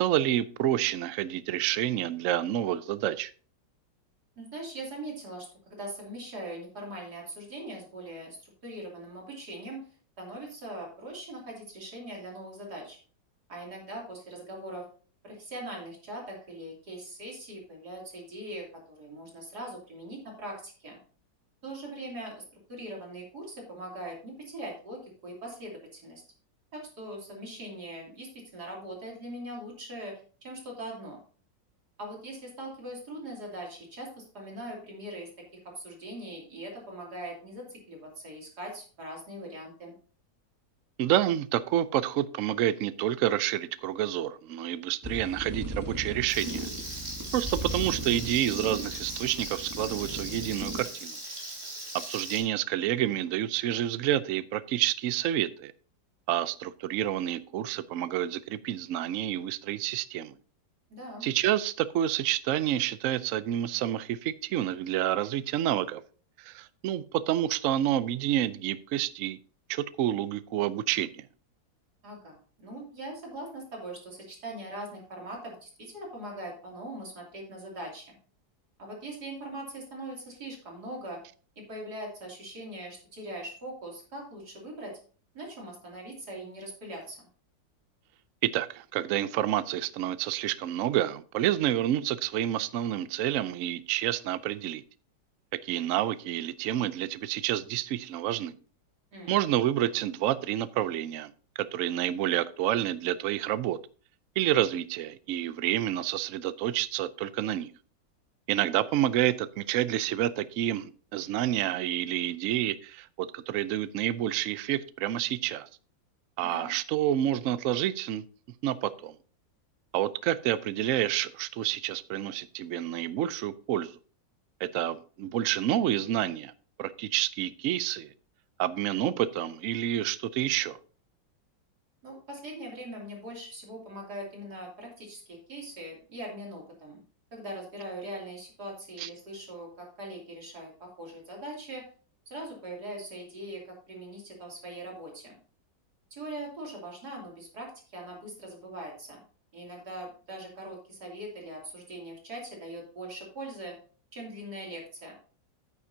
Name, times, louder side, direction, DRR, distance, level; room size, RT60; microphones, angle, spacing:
voice 1, 0.0-3.3 41.0-46.7 47.3-51.2 51.9-55.7 56.3-60.3 61.2-66.0 66.4-69.4 69.7-71.2 88.4-94.8 95.6-98.6 99.3-101.3 101.6-103.8 104.4-107.7 108.5-115.7 116.4-118.2 118.6-119.2 119.9-123.9 124.6-126.5 126.8-128.1 128.6-130.8 139.0-139.1, right 12 dB, 85° right, 15 dB, 0.7 m, -29 dB
voice 2, 4.4-9.9 10.2-13.0 13.5-14.9 15.2-21.0 21.6-26.2 26.7-31.2 32.0-35.3 35.6-39.9 60.9-61.3 72.0-78.2 78.8-81.2 81.6-85.0 85.3-87.3 99.1-99.4 116.4-116.7 132.0-137.0 137.3-141.8 142.3-145.4 146.1-149.2 149.5-153.8 154.1-155.1, right 1 dB, 55° right, -2 dB, 3.3 m, -41 dB
Chrissie Purr Purr, 45.0-50.8, right 1 dB, 15° right, 0.8 m, -37 dB
Frying (food), 46.3-52.4, right 1 dB, 40° right, 3.7 m, -39 dB
9.9 x 9.4 x 2.7 m, 0.39 s
omnidirectional pair, 2.0 m